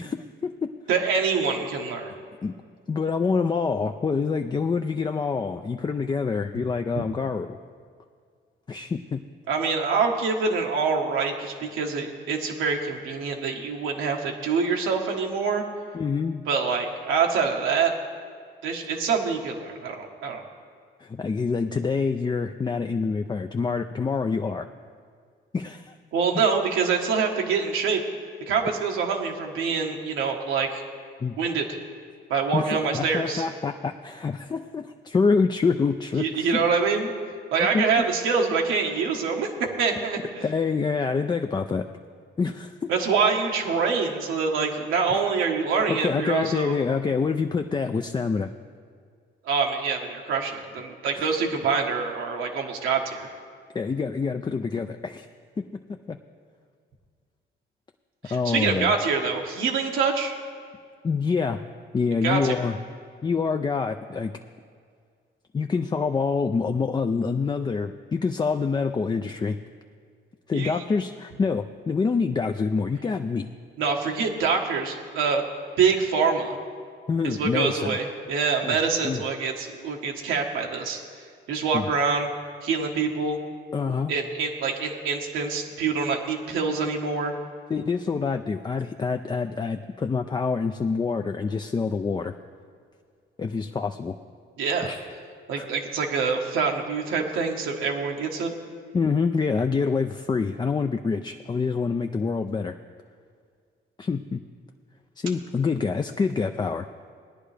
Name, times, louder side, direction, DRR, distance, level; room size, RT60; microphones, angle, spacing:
voice 1, 0.0-0.7 2.4-2.5 2.9-7.6 8.7-9.2 15.9-16.4 21.0-24.7 25.5-25.9 31.2-31.3 32.5-36.6 37.7-37.9 40.4-41.8 42.4-42.9 45.1-45.2 45.9-48.5 51.1-51.3 53.7-55.3 55.6-55.7 55.9-56.2 58.3-58.9 61.0-61.6 61.9-62.8 63.2-64.3 65.5-69.6 70.5-73.5 77.1-77.9 78.6-78.8 79.0-79.2 81.7-81.9 83.7-84.1 87.7-92.3 93.4-94.1 94.8-95.1 95.6-95.7 98.9-102.7 104.0-104.4 105.2-106.9, left 5 dB, 20° left, 6 dB, 0.4 m, -26 dB
voice 2, 0.9-2.1 6.5-6.6 6.9-7.0 9.5-15.6 16.5-17.9 18.6-20.4 26.1-28.0 28.5-30.8 31.4-31.6 32.3-33.4 36.2-37.1 37.5-40.5 42.9-46.8 49.4-53.3 58.2-60.4 62.2-62.6 70.5-70.8 73.8-75.4 75.8-76.6 77.2-81.0 81.5-82.3 82.6-83.4 83.9-87.3 94.6-94.9 95.5-98.5, right 5 dB, 90° right, 1 dB, 1.4 m, -25 dB
18.0 x 10.0 x 3.4 m, 2.1 s
cardioid pair, 90°, 20 cm